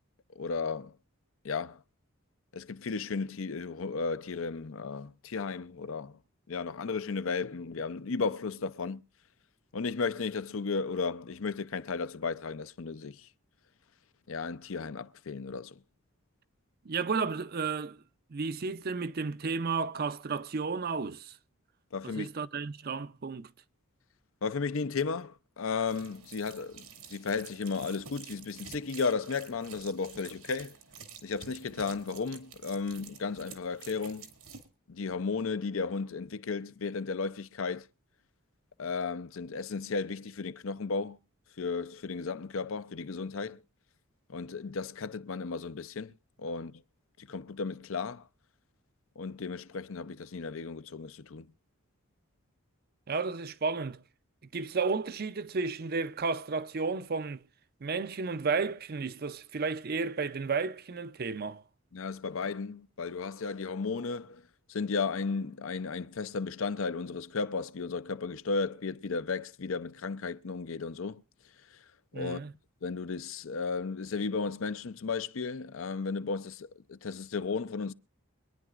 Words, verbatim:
Oder ja, es gibt viele schöne Ti- äh, Tiere im äh, Tierheim oder ja, noch andere schöne Welpen. Wir haben einen Überfluss davon. Und ich möchte nicht dazu, ge- oder ich möchte keinen Teil dazu beitragen, dass Hunde sich ja in Tierheim abquälen oder so. Ja gut, aber äh, wie sieht es denn mit dem Thema Kastration aus? War für Was ist mich, da dein Standpunkt? war für mich nie ein Thema. Ähm, sie hat, sie verhält sich immer alles gut. Sie ist ein bisschen stickiger, das merkt man, das ist aber auch völlig okay. Ich habe es nicht getan. Warum? Ähm, ganz einfache Erklärung. Die Hormone, die der Hund entwickelt während der Läufigkeit, ähm, sind essentiell wichtig für den Knochenbau, für, für den gesamten Körper, für die Gesundheit. Und das cuttet man immer so ein bisschen. Und sie kommt gut damit klar. Und dementsprechend habe ich das nie in Erwägung gezogen, es zu tun. Ja, das ist spannend. Gibt es da Unterschiede zwischen der Kastration von Männchen und Weibchen? Ist das vielleicht eher bei den Weibchen ein Thema? Ja, das ist bei beiden, weil du hast ja, die Hormone sind ja ein, ein, ein fester Bestandteil unseres Körpers, wie unser Körper gesteuert wird, wie der wächst, wie der mit Krankheiten umgeht und so. Und Mhm. wenn du das, ähm, das ist ja wie bei uns Menschen zum Beispiel, ähm, wenn du bei uns das Testosteron von uns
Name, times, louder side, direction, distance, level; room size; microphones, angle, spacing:
voice 1, 0.4-0.9 1.4-1.8 2.5-6.2 6.5-9.0 9.7-13.3 14.3-15.7 21.9-22.3 24.4-26.9 27.1-30.8 31.2-34.3 34.9-37.9 38.8-41.2 41.6-43.6 44.3-46.1 46.4-46.8 47.2-48.2 49.2-51.5 61.9-64.4 64.7-71.2 72.1-72.4 72.8-77.9, left 4 dB, 65° left, 0.6 m, -34 dB
voice 2, 16.9-18.0 18.3-21.3 22.0-23.5 53.1-54.0 54.5-57.4 57.8-61.6 72.1-72.5, right 4 dB, 45° right, 0.5 m, -32 dB
sound 1, 25.9-34.7, right 6 dB, 85° right, 2.2 m, -50 dB
24.5 x 9.9 x 2.5 m
head